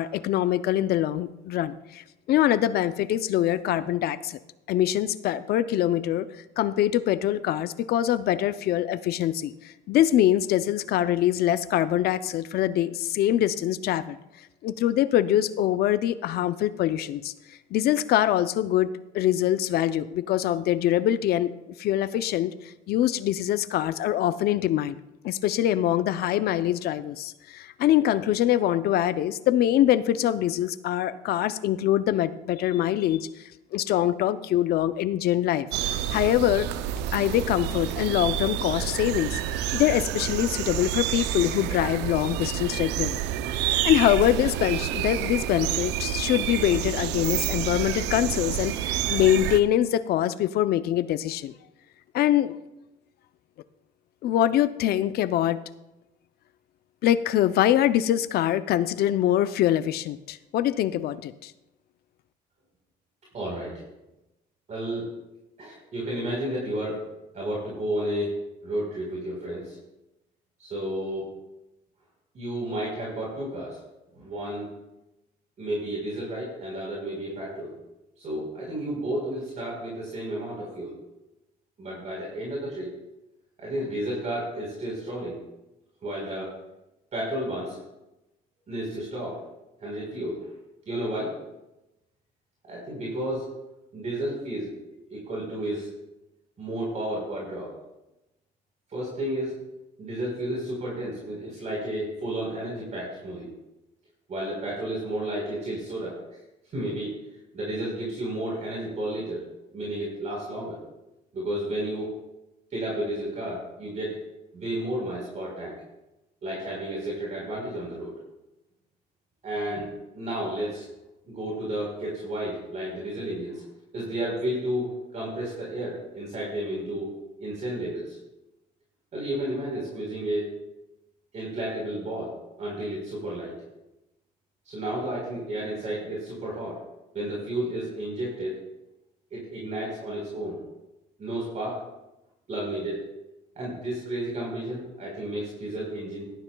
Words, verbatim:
economical in the long run. You know, another benefit is lower carbon dioxide emissions per, per kilometer compared to petrol cars because of better fuel efficiency. This means diesel cars release less carbon dioxide for the day, same distance traveled. Through they produce over the harmful pollutions. Diesel car also good results value because of their durability and fuel efficient. Used diesel cars are often in demand, especially among the high mileage drivers. And in conclusion, I want to add is the main benefits of diesels are cars include the met- better mileage, strong torque, long engine life. However, highway comfort and long-term cost savings, they're especially suitable for people who drive long distance regularly. And however, these, ben- that these benefits should be weighted against environmental concerns and maintenance the cost before making a decision. And what do you think about like uh, why are diesel car considered more fuel efficient? What do you think about it? All right. Well, you can imagine that you are about to go on a road trip with your friends. So you might have got two cars. One maybe a diesel, right? And the other maybe a petrol. So I think you both will start with the same amount of fuel. But by the end of the trip, I think the diesel car is still strolling, while the petrol ones needs to stop and refuel. You know why? I think because diesel fees equal to is more power per drop. First thing is diesel fuel is super dense. I mean, it's like a full-on energy packed smoothie, while the petrol is more like a chilled soda. Maybe the diesel gives you more energy per liter, meaning it lasts longer. Because when you fill up a diesel car, you get way more miles per tank, like having a secret advantage on the road. And now let's go to the gets wild, like the diesel engines, because they are built to compress the air inside them into insane levels. Well, you can imagine squeezing a inflatable ball until it's super light. So now the I think air inside gets super hot. When the fuel is injected, it ignites on its own. No spark plug needed. And this crazy combination, I think, makes diesel engine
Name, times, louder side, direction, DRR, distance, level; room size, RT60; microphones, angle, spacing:
voice 1, 0.0-4.4 4.7-6.3 6.6-14.2 14.6-17.3 17.7-21.5 21.8-25.0 25.2-33.3 33.7-36.7 37.1-39.4 39.7-43.2 43.7-51.5 52.1-52.6 54.2-55.6 57.0-61.5, left 12 dB, 65° left, 14 dB, 0.5 m, -24 dB
sound 1, 35.7-49.6, right 11 dB, 90° right, 0.5 m, -29 dB
voice 2, 63.3-63.7 64.7-65.1 65.6-67.0 67.3-68.3 68.6-69.8 70.6-71.3 72.3-73.8 74.1-74.7 75.6-77.7 78.2-81.0 81.8-82.9 83.6-85.4 86.0-86.5 87.1-87.8 88.7-89.4 89.8-90.5 90.9-91.3 92.6-93.5 93.9-94.7 95.1-95.9 96.6-97.7 98.9-99.6 100.0-103.5 104.3-106.2 106.7-107.1 107.5-109.4 109.7-110.8 111.3-112.1 112.7-114.2 114.5-115.7 116.4-118.1 119.4-119.9 120.1-120.9 121.2-123.6 123.9-127.1 127.4-128.2 129.1-130.5 131.3-133.5 134.6-136.8 137.1-138.6 139.3-140.6 141.2-141.8 142.5-143.0 143.6-146.3, right 1 dB, 45° right, -4 dB, 4.0 m, -32 dB
17.5 x 12.5 x 2.3 m, 0.97 s
cardioid pair, 110°, 17 cm